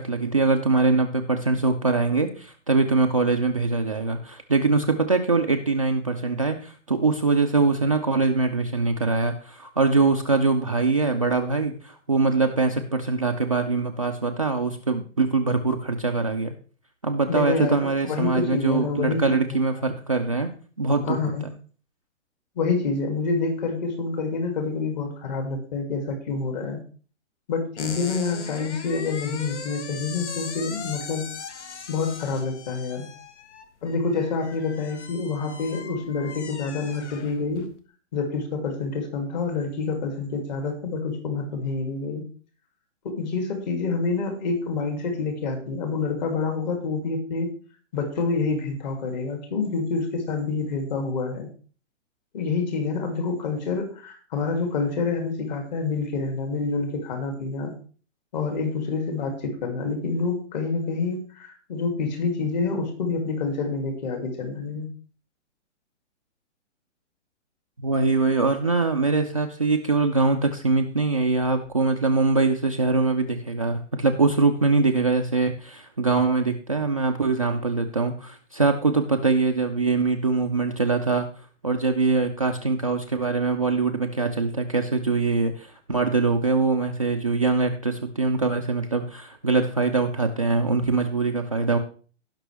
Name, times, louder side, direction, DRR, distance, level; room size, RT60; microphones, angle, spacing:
voice 1, 0.0-16.5 17.0-20.5 20.8-21.2 67.8-81.3 81.6-91.8, right 3 dB, 30° right, 1 dB, 0.4 m, -23 dB
voice 2, 17.3-19.7 21.0-21.5 22.6-26.8 27.5-31.2 31.9-33.1 33.8-37.6 38.1-42.2 43.0-47.5 47.9-51.5 52.3-57.7 58.3-64.9, left 4 dB, 35° left, 4 dB, 2.5 m, -27 dB
sound 1, 27.8-37.7, left 6 dB, 65° left, 1.4 m, -39 dB
17.5 x 5.9 x 3.3 m, 0.40 s
hypercardioid pair, 170°, 38 cm